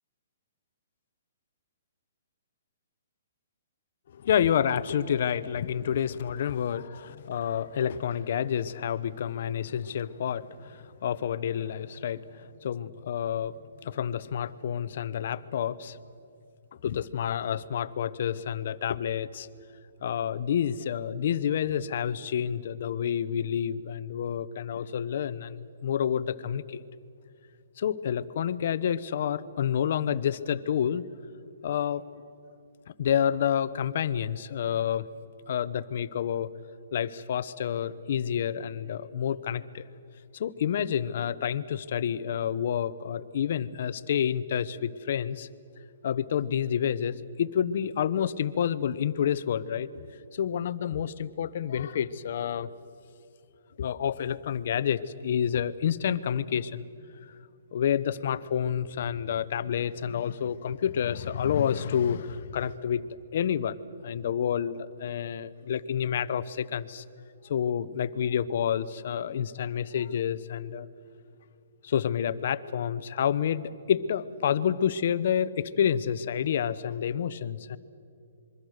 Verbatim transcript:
Yeah, you are absolutely right. Like in today's modern world, uh, electronic gadgets have become an essential part of our daily lives, right? So, uh, from the smartphones and the laptops to the smart uh, smartwatches and the tablets, uh, these uh, these devices have changed the way we live and work and also learn and moreover the communicate. So electronic gadgets are uh, no longer just a tool; uh, they are the companions uh, uh, that make our lives faster, easier, and uh, more connected. So imagine uh, trying to study, uh, work, or even uh, stay in touch with friends uh, without these devices. It would be almost impossible in today's world, right? So one of the most important benefits. Uh, uh, of electronic gadgets is uh, instant communication, where the smartphones and uh, tablets and also computers allow us to connect with anyone in the world, uh, like in a matter of seconds. So like video calls, uh, instant messages, and uh, social media platforms have made it uh, possible to share their experiences, ideas, and emotions.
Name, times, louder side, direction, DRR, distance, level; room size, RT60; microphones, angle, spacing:
voice 1, 4.1-16.0 16.8-19.5 20.0-26.8 27.8-31.0 31.6-32.0 33.0-35.1 35.5-36.5 36.9-39.8 40.3-45.5 46.0-49.9 50.3-52.7 53.8-56.8 57.7-63.0 63.3-63.8 64.0-67.0 67.4-70.9 71.8-77.8, left 9 dB, 50° left, 16 dB, 0.9 m, -29 dB
27.0 x 23.0 x 6.6 m, 2.6 s
hypercardioid pair, 165°, 0 cm